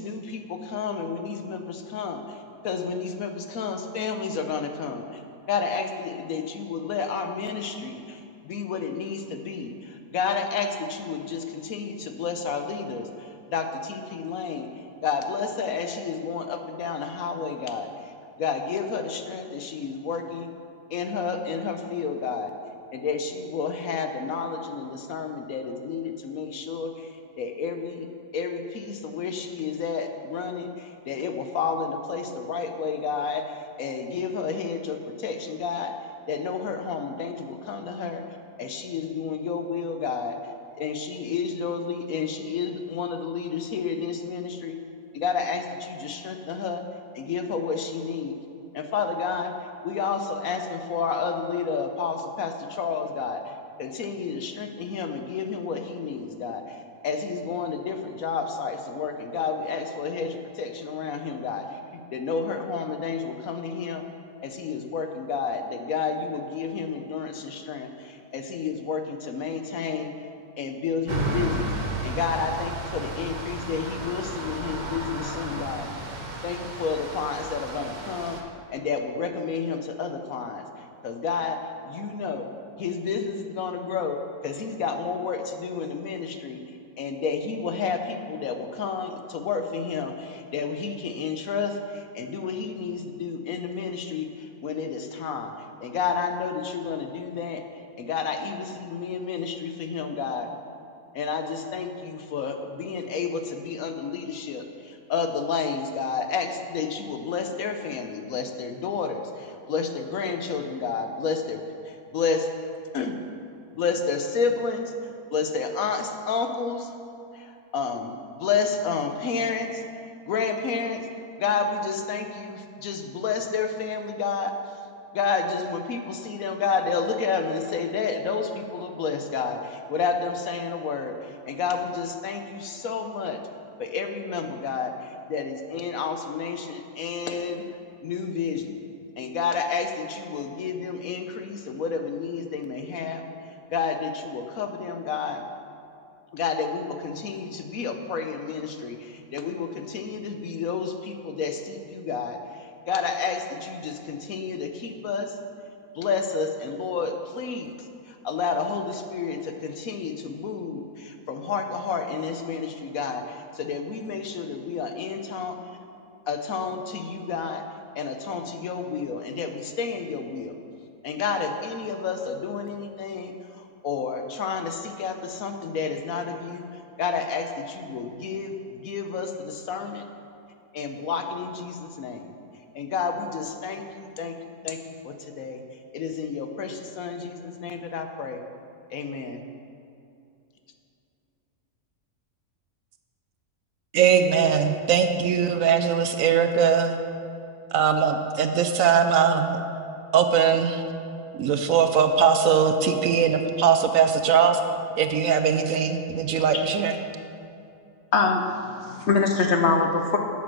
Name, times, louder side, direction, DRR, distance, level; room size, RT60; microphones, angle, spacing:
voice 1, 0.0-5.2 5.5-14.7 15.0-18.1 18.4-20.5 20.9-22.5 22.9-27.1 27.4-28.1 28.3-35.9 36.3-38.2 38.6-40.4 40.8-44.8 45.1-46.8 47.1-48.3 48.7-49.5 49.8-64.0 64.4-70.1 70.6-71.7 72.0-75.9 76.4-78.4 78.7-80.6 81.0-81.6 81.8-82.5 82.8-84.2 84.4-86.6 87.0-95.5 95.8-97.6 98.0-100.5 101.1-111.6 111.9-112.5 112.9-113.2 113.7-114.9 115.3-116.9 117.3-119.8 120.3-121.1 121.4-124.5 125.1-133.4 133.8-137.6 138.0-138.8 139.2-143.2 143.7-145.4 146.3-155.4 155.9-157.7 158.1-165.6 166.3-167.6 167.9-170.5 171.0-180.0 180.7-182.3 182.7-185.6 185.9-188.4 188.9-189.4, left 5 dB, 75° left, 6 dB, 1.2 m, -30 dB
sound 1, 71.1-78.4, right 2 dB, 35° right, 0.9 m, -33 dB
voice 2, 193.9-197.0 197.7-199.6 200.1-200.8 201.4-204.6 205.0-207.0, right 7 dB, 70° right, 8 dB, 1.0 m, -21 dB
voice 3, 208.1-210.2, left 4 dB, 55° left, 4 dB, 0.9 m, -22 dB
8.3 x 7.4 x 6.1 m, 2.6 s
omnidirectional pair, 1.5 m